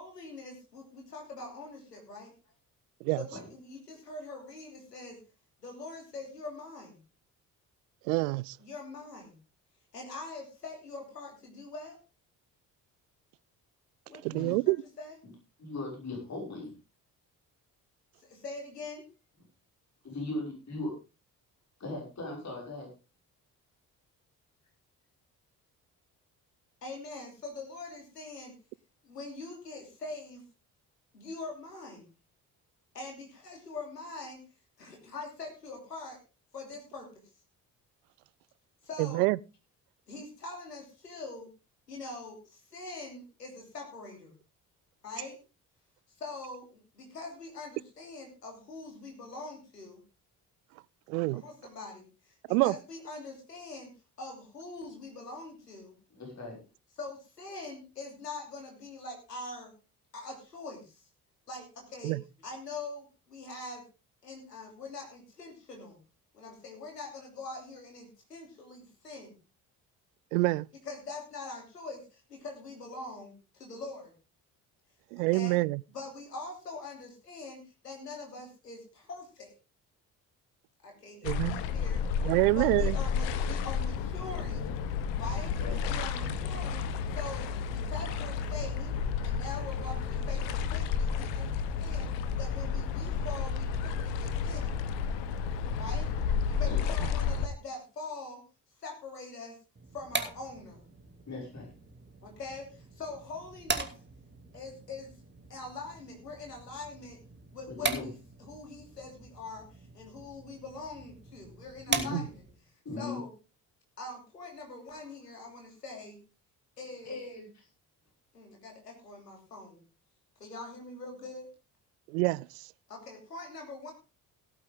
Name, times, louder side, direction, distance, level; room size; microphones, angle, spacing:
voice 1, 0.0-2.3 3.2-5.2 5.6-7.0 8.6-9.4 9.9-12.0 14.1-14.6 15.0-15.1 18.2-19.0 26.8-28.5 29.0-30.4 31.1-32.1 32.9-34.4 34.8-36.2 36.5-37.1 38.8-39.3 40.1-41.5 41.9-44.3 45.0-45.4 46.2-50.0 51.3-53.9 54.2-55.9 57.0-59.7 60.1-61.1 61.5-62.2 62.4-63.8 64.2-66.0 66.3-69.4 70.8-74.1 75.2-75.6 75.9-79.5 80.8-84.7 85.2-85.5 85.9-89.0 89.2-94.7 95.7-96.1 96.5-98.4 98.8-99.6 99.9-100.8 102.2-103.9 104.5-105.1 105.5-107.2 107.5-108.1 108.4-112.3 113.0-113.3 114.0-116.2 116.8-117.1 118.3-119.8 120.4-121.5 122.9-123.9, left 3 dB, 85° left, 3.0 m, -43 dB
voice 2, 8.1-8.6 14.2-14.8 39.0-39.4 51.1-51.4 52.5-52.7 62.0-62.2 70.3-70.7 75.1-75.8 81.2-81.6 82.2-83.0 112.1-112.2 122.1-122.5, right 23 dB, 70° right, 0.5 m, -26 dB
voice 3, 15.6-16.7 20.0-20.9 21.8-22.9 56.1-56.6 85.6-85.8 96.7-96.8 101.3-101.7 107.7-108.1 111.9-112.2 112.8-113.2 117.1-117.7, left 2 dB, 35° left, 5.9 m, -38 dB
sound 1, 81.2-97.5, left 6 dB, 65° left, 1.2 m, -31 dB
sound 2, 99.8-112.6, right 3 dB, 20° right, 2.6 m, -40 dB
17.5 x 9.1 x 3.6 m
figure-of-eight pair, 45°, 47 cm